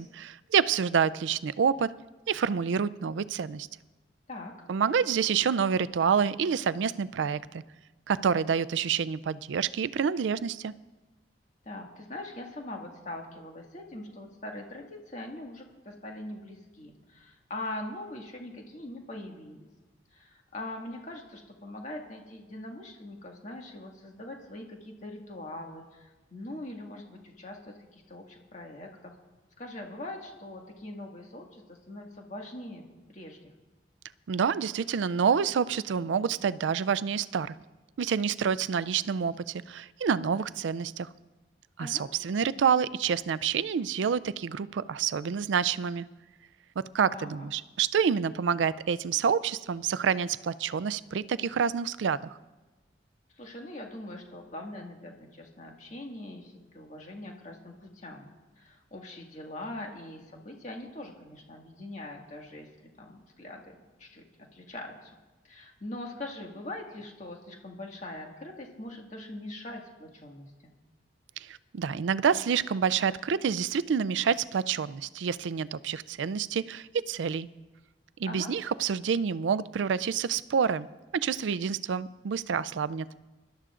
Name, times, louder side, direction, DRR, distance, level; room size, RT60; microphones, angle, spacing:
voice 1, 0.0-1.9 2.3-3.7 4.7-7.6 8.1-10.7 34.3-37.5 38.0-41.1 41.8-46.1 46.8-52.4 71.4-77.5 78.2-80.9 81.1-83.1, right 6 dB, 80° right, 18 dB, 0.4 m, -28 dB
voice 2, 11.6-19.7 20.1-29.2 29.6-32.8 33.1-33.4 41.8-42.0 47.1-47.5 53.4-62.7 63.0-64.2 64.5-65.1 65.5-70.7 78.3-78.5, left 1 dB, 40° left, 0 dB, 1.9 m, -42 dB
24.0 x 12.5 x 2.5 m, 1.2 s
head